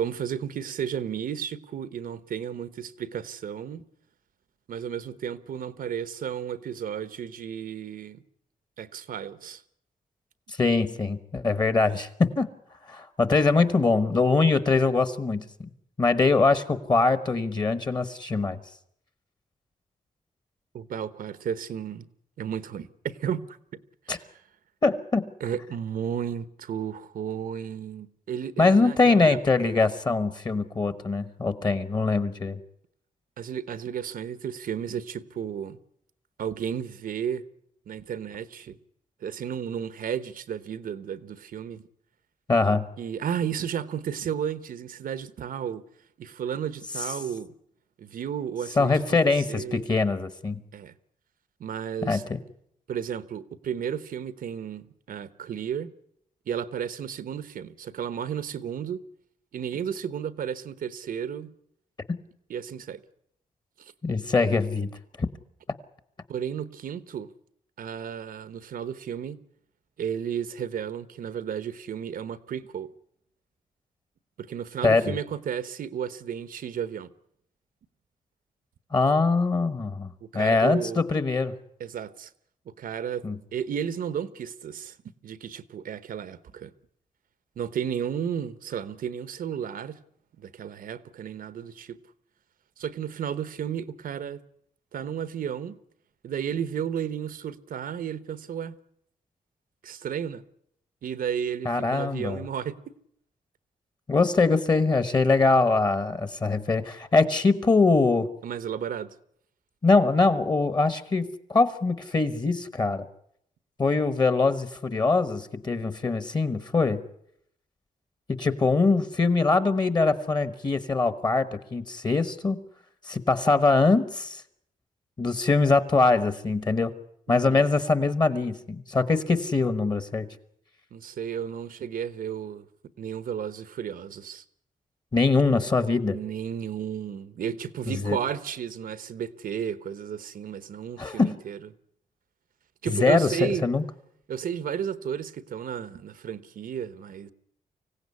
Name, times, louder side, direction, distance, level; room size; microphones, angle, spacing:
voice 1, 0.0-3.8 4.7-8.2 8.8-9.6 20.7-22.1 22.4-23.8 24.1-24.2 25.4-29.4 29.6-29.9 33.4-35.8 36.4-37.4 37.9-38.8 39.2-41.8 43.0-45.8 46.2-47.5 48.0-49.9 50.7-50.9 51.6-52.2 52.9-55.9 56.5-59.0 59.5-61.5 62.5-63.0 63.8-63.9 66.3-67.3 67.8-69.4 70.0-72.9 74.4-77.1 80.2-81.0 81.8-82.3 82.7-83.2 83.5-85.0 85.2-86.7 87.6-90.0 90.4-92.0 92.8-94.4 94.9-95.8 96.2-98.7 99.8-100.4 101.0-102.8 108.4-109.1 127.3-127.6 130.9-132.7 133.0-134.4 136.1-141.6 142.8-143.7 144.3-147.3, right 8 dB, 90° right, 1.1 m, -33 dB
voice 2, 10.5-12.5 12.9-15.7 16.0-18.6 24.1-24.2 24.8-25.3 28.6-32.6 42.5-42.9 48.8-50.6 52.0-52.4 62.1-62.2 64.0-64.9 65.2-65.3 74.8-75.2 78.9-81.5 83.2-83.4 101.6-102.4 104.1-108.3 109.8-113.1 113.8-117.0 118.3-122.6 123.1-124.4 125.2-126.9 127.3-130.3 135.1-136.2 137.9-138.2 141.0-141.3 142.9-143.8, left 3 dB, 30° left, 1.2 m, -23 dB
25.0 x 16.5 x 9.6 m
wide cardioid pair, 165°, 14 cm